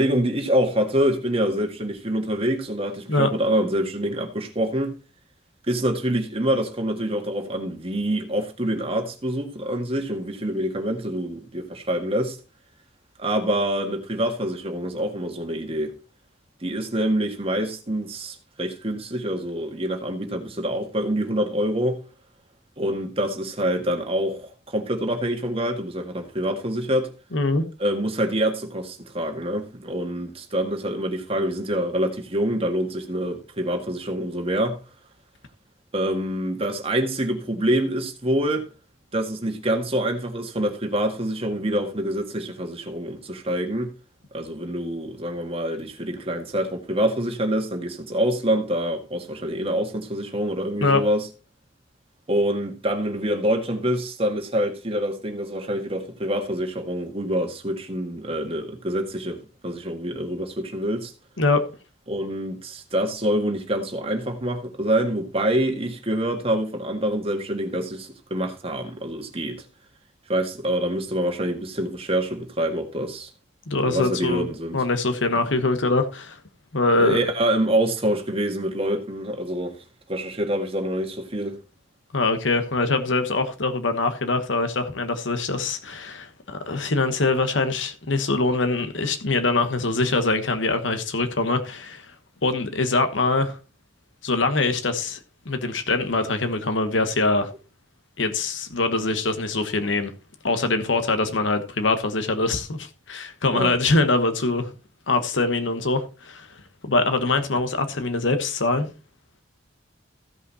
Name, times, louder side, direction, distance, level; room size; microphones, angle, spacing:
voice 1, 0.0-5.0 5.7-12.4 13.2-15.9 16.6-22.0 22.8-27.1 27.8-34.8 35.9-38.7 39.1-43.9 44.3-51.3 52.3-61.1 62.1-69.6 70.3-73.3 73.8-74.8 77.0-79.8 80.1-81.6 103.5-103.7, right 1 dB, 30° right, 1.9 m, -26 dB
voice 2, 27.3-27.6 50.8-51.0 61.4-61.6 73.7-74.5 74.7-76.4 76.7-77.2 82.1-92.1 92.4-93.6 94.2-95.2 95.4-97.5 98.2-100.1 100.4-104.7 105.1-106.5 106.9-108.9, left 3 dB, 85° left, 1.3 m, -23 dB
15.5 x 5.5 x 4.2 m
head